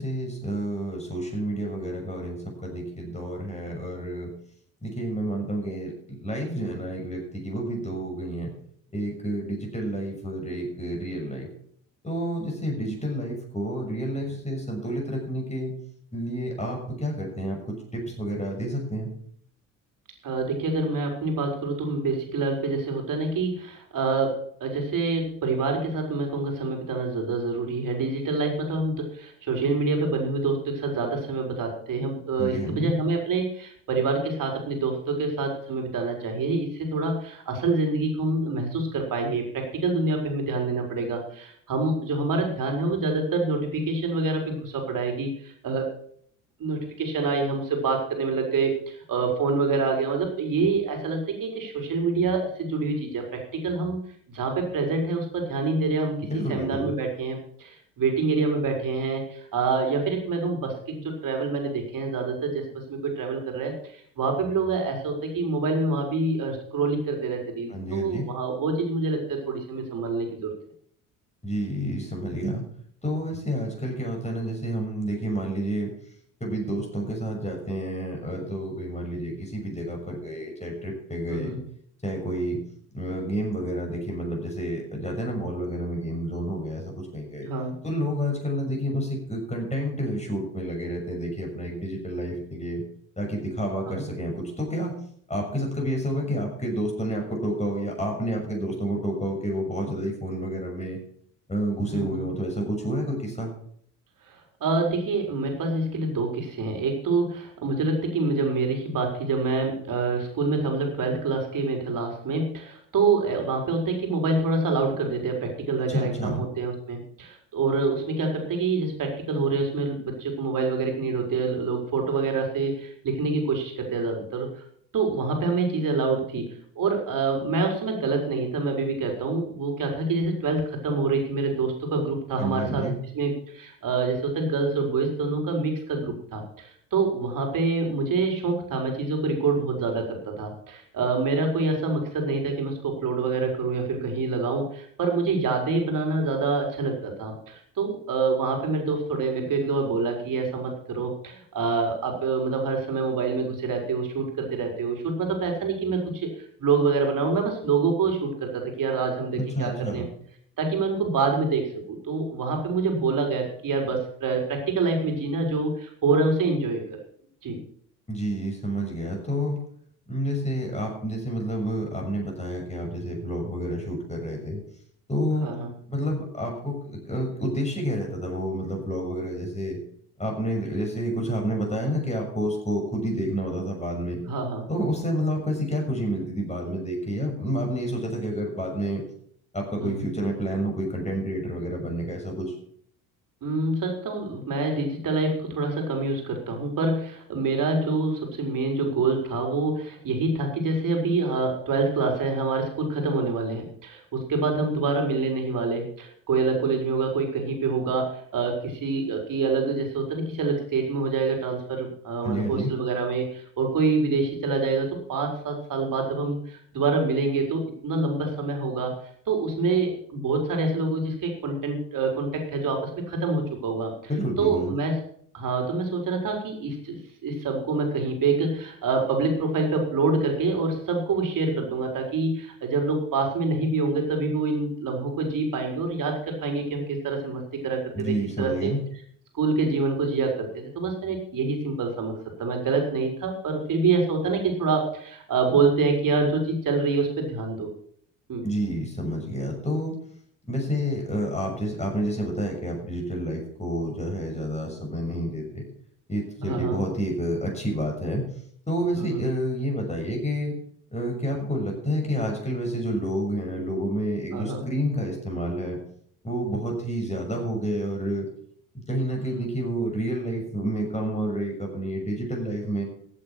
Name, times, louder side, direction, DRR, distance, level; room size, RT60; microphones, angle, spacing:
voice 1, 0.0-4.3 4.8-8.5 8.9-11.5 12.0-15.7 16.1-19.1 32.4-32.9 56.3-56.9 67.7-68.3 71.4-72.6 73.0-75.9 76.4-81.6 82.0-82.6 82.9-87.5 87.8-92.8 93.2-94.9 95.3-101.0 101.5-103.5 115.9-116.5 132.4-133.0 159.4-160.1 168.1-169.6 170.1-174.6 175.1-175.5 175.9-179.8 180.2-184.2 184.7-189.0 189.5-192.5 212.2-212.7 224.1-224.7 237.9-238.8 248.4-249.9 250.5-255.6 256.1-258.2 258.7-260.5 260.9-265.8 266.2-268.3 268.7-272.8, equal, 15° left, 1 dB, 6.7 m, -29 dB
voice 2, 20.2-45.9 46.6-54.0 54.3-56.2 56.5-62.6 62.9-63.7 64.2-70.5 81.3-81.6 87.4-87.8 93.9-94.1 101.9-102.3 104.6-124.5 124.9-126.5 126.8-132.8 133.1-156.3 156.6-160.0 160.6-167.0 167.4-167.6 175.4-175.7 184.2-184.6 189.8-190.1 193.4-219.0 219.3-223.9 224.4-225.0 225.3-238.7 239.3-242.1 242.4-247.7 248.3-248.4 256.4-256.8 258.9-259.3 264.3-264.6, right 4 dB, 45° right, 2 dB, 4.7 m, -26 dB
15.5 x 8.4 x 6.2 m, 0.62 s
hypercardioid pair, 60°, 44 cm